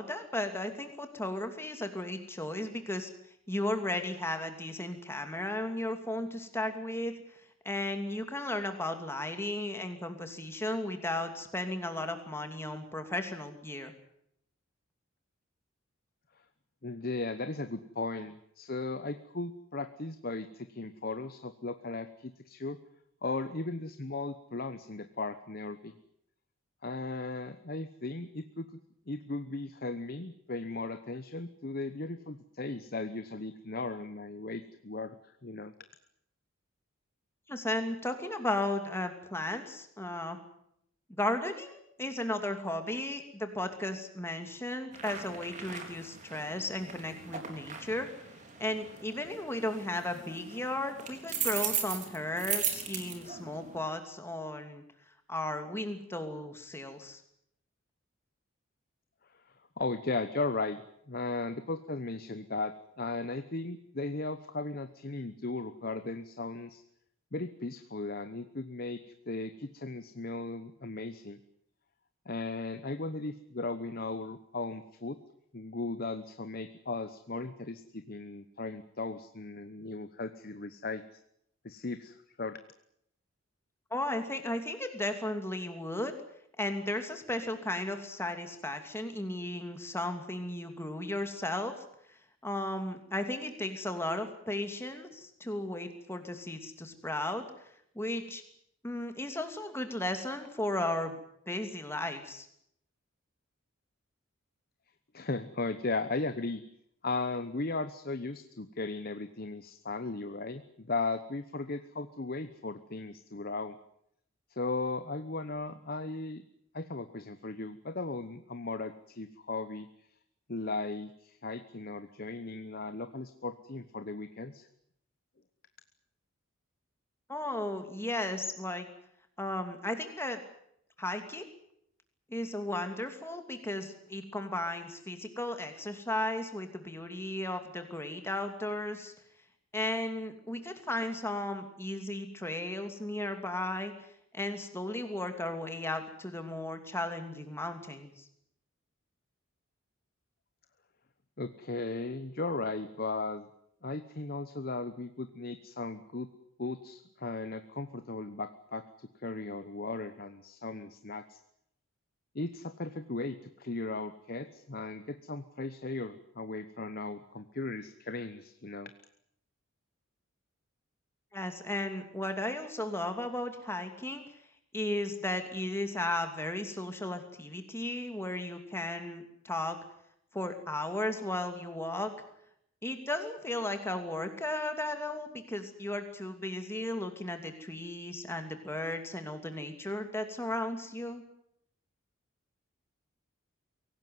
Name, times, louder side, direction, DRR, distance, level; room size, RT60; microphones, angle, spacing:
voice 1, 0.0-3.1 3.5-13.9 37.5-40.4 41.2-48.1 48.6-54.8 55.3-57.2 83.9-86.1 86.6-98.4 98.8-101.2 101.5-102.5 127.3-128.9 129.4-130.4 131.0-131.4 132.3-139.1 139.7-148.3 171.3-174.2 174.7-179.8 180.3-182.1 182.8-191.2, left 1 dB, 10° left, 6 dB, 2.6 m, -35 dB
voice 2, 16.8-22.8 23.2-25.9 26.8-28.7 29.1-35.7 59.8-66.8 67.3-71.4 72.3-75.2 75.5-81.0 81.6-82.6 105.1-106.6 107.0-113.8 114.5-116.4 116.7-119.9 120.5-124.7 151.4-153.5 153.8-156.3 156.6-161.4 162.3-168.9, left 3 dB, 45° left, 10 dB, 1.0 m, -37 dB
Walking and Packing Up Gear in Car, 44.9-53.8, right 7 dB, 35° right, 3.8 m, -38 dB
23.5 x 18.0 x 9.5 m, 0.72 s
head